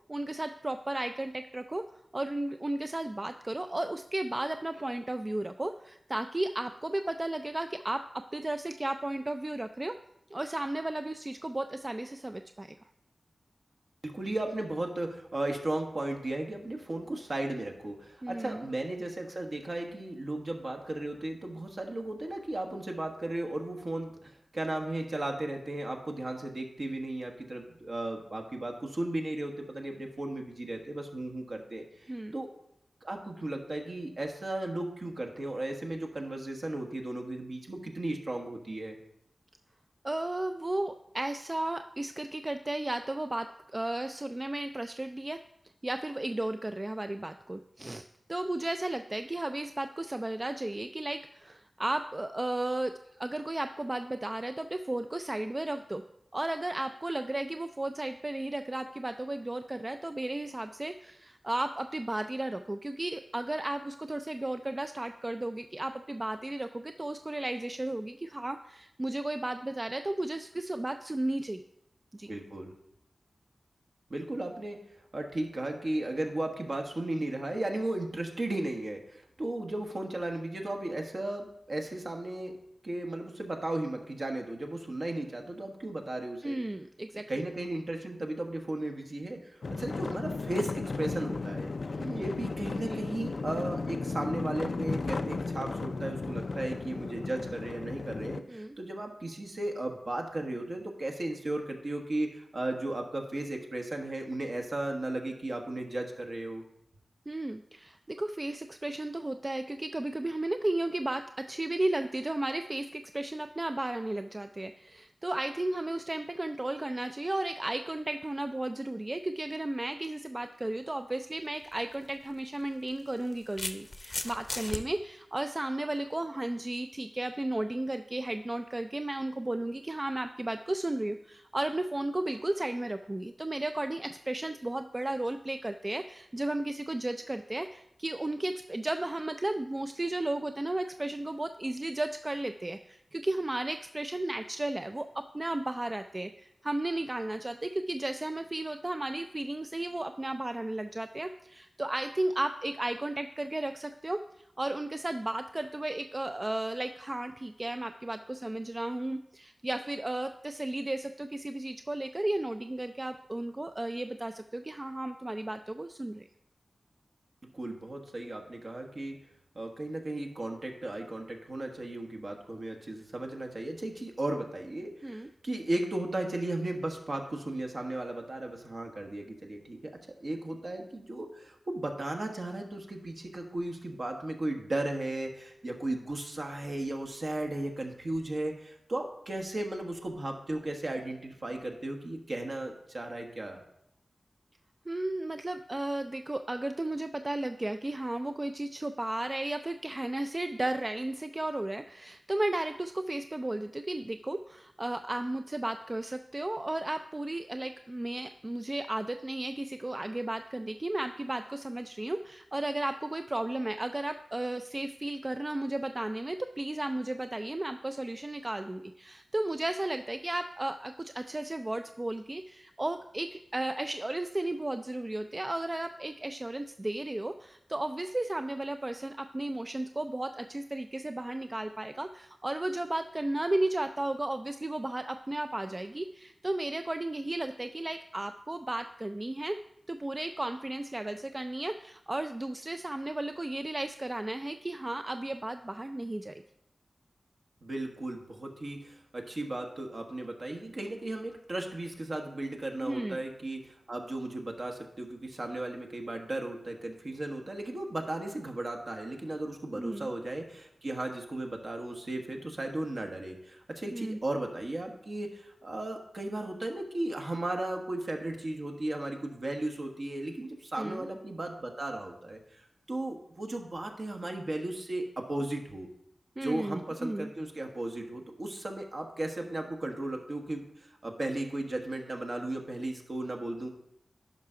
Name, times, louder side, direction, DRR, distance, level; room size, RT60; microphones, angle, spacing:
voice 1, 0.1-1.8 2.1-8.0 8.3-10.0 10.3-12.7 18.2-18.6 32.1-32.3 40.0-43.5 43.7-45.4 45.8-52.9 53.2-56.0 56.3-71.6 72.1-72.3 86.4-87.2 92.0-92.3 92.9-93.0 98.5-98.8 107.3-111.2 111.5-154.2 154.6-166.2 175.0-175.3 194.9-239.6 239.9-246.4 252.8-253.2 259.7-260.1 263.9-264.2 270.8-271.1 276.4-277.3, right 1 dB, 30° right, 7 dB, 0.3 m, -34 dB
voice 2, 14.0-32.5 33.0-39.0 72.3-72.7 74.1-74.8 75.1-82.5 82.8-86.6 87.3-106.6 167.5-169.2 169.5-179.9 180.2-193.6 247.6-275.9 276.4-283.7, right 1 dB, 60° right, 2 dB, 1.3 m, -35 dB
sound 1, 89.6-98.4, left 3 dB, 70° left, 0.3 m, -35 dB
sound 2, 121.6-121.8 122.9-124.8, left 2 dB, 35° left, 0.6 m, -36 dB
10.5 x 5.6 x 3.7 m, 0.77 s
wide cardioid pair, 60°, 0 cm